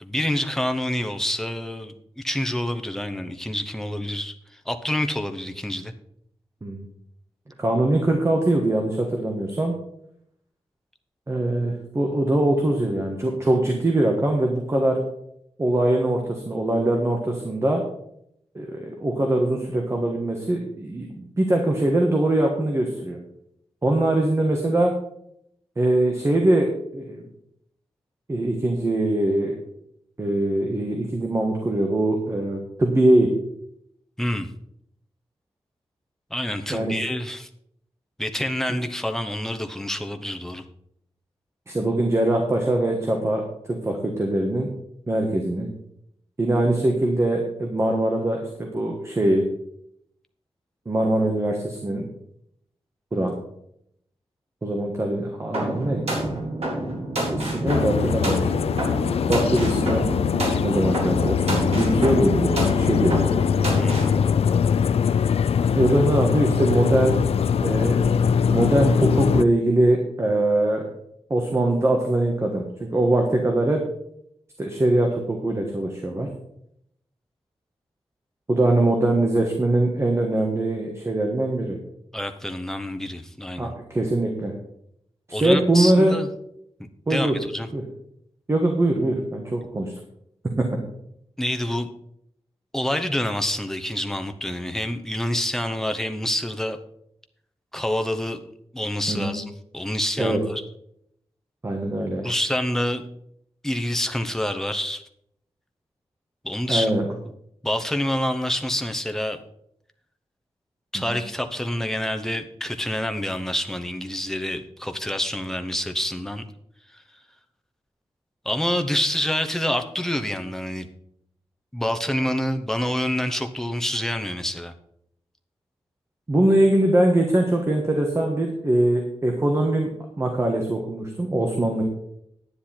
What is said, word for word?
Birinci Kanuni olsa üçüncü olabilir aynen. İkinci kim olabilir? Abdülhamit olabilir ikinci de. Hı. Kanuni kırk altı yıldı yanlış hatırlamıyorsam. Ee, bu o da otuz yıl yani. Çok çok ciddi bir rakam ve bu kadar olayın ortasında, olayların ortasında e, o kadar uzun süre kalabilmesi bir takım şeyleri doğru yaptığını gösteriyor. Onun haricinde mesela e, şeyde e, ikinci e, ikinci Mahmut kuruyor bu e, tıbbiyeyi. Hmm. Aynen tıbbiye, yani, veterinerlik falan onları da kurmuş olabilir doğru. İşte bugün Cerrahpaşa ve Çapa Tıp Fakültelerinin merkezini. Yine aynı şekilde Marmara'da işte bu şeyi Marmara Üniversitesi'nin kuran. O zaman tabii anlamı ne? İşte ne var? Farklı bir isimler o zaman bir şey değil. Bir şey değil. Burada ne yapıyor? İşte modern e, modern hukukla ilgili e, Osmanlı'da atılan ilk adım. Çünkü o vakte kadar hep işte şeriat hukukuyla çalışıyorlar. Bu da hani modernleşmenin en önemli şeylerinden biri. Ayaklarından biri. Aynen. Ha, kesinlikle. O şey, dönem bunları... Devam buyur, et hocam. Yok yok buyur buyur. Ben çok konuştum. Neydi bu? Olaylı dönem aslında ikinci Mahmut dönemi. Hem Yunan isyanı var hem Mısır'da Kavalalı olması Hı. lazım. Onun isyanı evet. var. Aynen öyle. Ruslarla ilgili sıkıntılar var. Onun dışında evet. Balta Limanı Anlaşması mesela tarih kitaplarında genelde kötülenen bir anlaşma. Hani İngilizlere kapitülasyon vermesi açısından. Ama dış ticareti de arttırıyor bir yandan. Hani Balta Limanı bana o yönden çok da olumsuz gelmiyor mesela. Bununla ilgili ben geçen çok enteresan bir e, ekonomi makalesi okumuştum. Osmanlı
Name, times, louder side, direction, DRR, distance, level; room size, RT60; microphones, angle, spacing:
voice 1, 0.0-1.9 2.2-5.9 34.2-34.5 36.3-37.5 38.2-40.6 63.8-64.1 82.1-83.7 85.3-86.3 87.1-87.7 91.4-91.9 92.7-96.8 97.7-98.4 98.7-99.4 99.7-100.6 102.2-103.0 103.6-105.0 106.4-106.9 107.6-109.4 110.9-116.4 118.4-120.9 121.7-124.7, left 1 dB, 5° left, 6 dB, 0.8 m, -27 dB
voice 2, 7.6-9.7 11.3-15.0 15.6-17.8 18.5-23.2 23.8-24.9 25.8-27.2 28.3-29.6 30.2-33.3 36.7-37.0 41.7-44.7 45.1-45.7 46.4-49.4 50.8-52.1 53.1-53.3 54.6-56.1 57.3-58.5 59.3-60.1 60.6-63.3 65.7-67.2 67.6-70.9 71.3-73.8 74.6-76.3 78.5-81.8 83.6-84.5 85.3-86.2 87.1-87.4 87.7-87.8 88.5-89.9 90.6-90.7 99.1-99.4 100.2-100.4 101.6-102.2 106.7-107.1 111.1-111.2 126.3-129.9 130.2-131.8, right 1 dB, 25° right, 2 dB, 1.5 m, -22 dB
sound 1, 55.5-64.2, right 1 dB, 75° right, 4.0 m, -28 dB
Morning in Yarkon park - Tel Aviv Israel, 57.7-69.4, left 7 dB, 70° left, 0.4 m, -22 dB
10.0 x 10.0 x 4.4 m, 0.73 s
wide cardioid pair, 165°, 11 cm